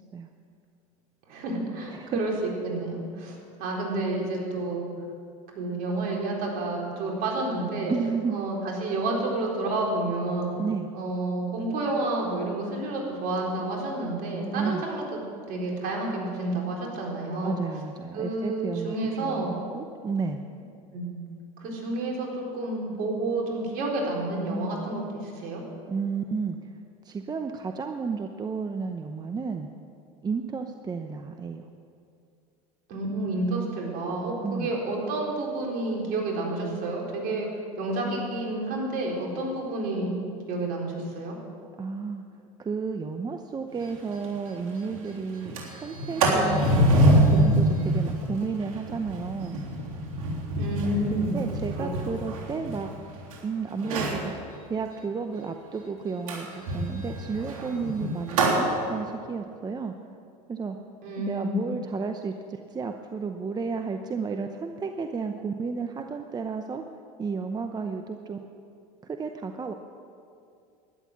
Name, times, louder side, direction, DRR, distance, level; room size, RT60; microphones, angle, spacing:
voice 1, 1.3-2.3 2.6-4.8 5.6-7.9 8.3-10.5 10.9-15.2 15.5-17.6 18.1-19.5 20.9-21.1 21.6-25.6 32.9-37.5 37.8-40.2 40.5-41.3 50.6-51.3 51.8-52.1 61.0-61.6, right 2 dB, 55° right, -2 dB, 4.0 m, -30 dB
voice 2, 1.9-2.2 7.9-8.4 10.6-10.9 14.5-14.8 17.4-20.4 25.9-26.7 27.0-29.7 30.2-31.7 34.4-34.7 41.8-42.2 42.6-49.6 51.1-52.9 53.4-54.3 54.7-59.9 60.5-60.8 61.2-62.3 62.7-66.8 67.2-68.4 69.0-69.7, right 5 dB, 20° right, 5 dB, 0.8 m, -32 dB
Sliding door, 43.8-43.9 44.2-44.3 44.7-45.0 45.4-53.4 53.8-54.3 56.3-58.7, right 1 dB, 80° right, 3.4 m, -25 dB
12.5 x 10.5 x 7.5 m, 2.4 s
hypercardioid pair, 95°, 19 cm